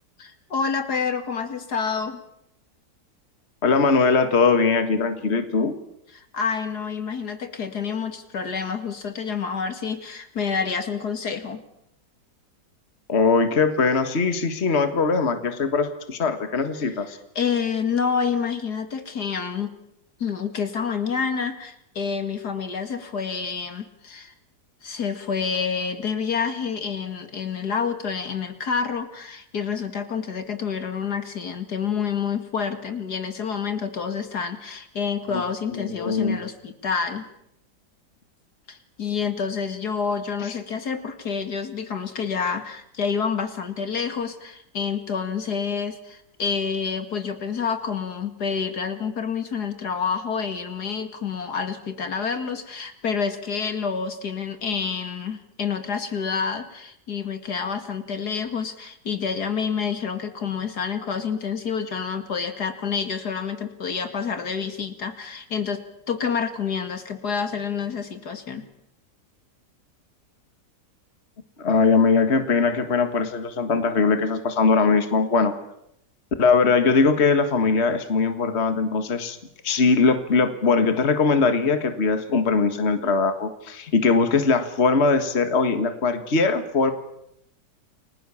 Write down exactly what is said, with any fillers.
Hola Pedro, ¿cómo has estado? Hola Manuela, ¿todo bien? Aquí tranquilo, ¿y tú? Ay, no, imagínate que he tenido muchos problemas. Justo te llamaba a ver si me darías un consejo. Ay, qué pena. Sí, sí, sí, no hay problema. Aquí estoy para escucharte. ¿Qué necesitas? Eh, no, imagínate que, mm, que esta mañana eh, mi familia se fue, se fue de viaje en, en el auto, en, en el carro, y resulta acontece que tuvieron un accidente muy, muy fuerte. Y en ese momento todos están en cuidados intensivos en el Mm, hospital. Y entonces yo, yo no sé qué hacer porque ellos, digamos que ya, ya iban bastante lejos. Entonces, eh, pues yo pensaba como pedirle algún permiso en el trabajo e irme como al hospital a verlos, pero es que los tienen en, en otra ciudad y me queda bastante lejos. Y ya llamé y me dijeron que como estaban en cuidados intensivos, yo no me podía quedar con ellos, solamente podía pasar de visita. Entonces, ¿tú qué me recomiendas? ¿Qué puedo hacer en esa situación? Ay, amiga, qué pena, qué pena por esa situación tan terrible que estás pasando ahora mismo. Bueno, la verdad, yo digo que la familia es muy importante, entonces sí, lo, lo- bueno, yo te recomendaría que pidas un permiso en el trabajo y que busques la forma de ser, oye, la, cualquier forma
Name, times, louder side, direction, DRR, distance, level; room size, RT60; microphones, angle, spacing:
voice 1, 0.2-2.2 6.1-11.6 17.4-19.7 20.2-24.3 24.8-37.3 38.7-65.8 66.1-68.6, left 6 dB, 65° left, 8 dB, 2.6 m, -28 dB
voice 2, 3.6-5.7 13.1-17.2 35.7-36.4 40.4-40.5 71.6-75.5 76.4-79.4 79.6-86.9, left 4 dB, 40° left, 8 dB, 2.0 m, -21 dB
30.0 x 21.5 x 7.2 m, 0.79 s
omnidirectional pair, 1.8 m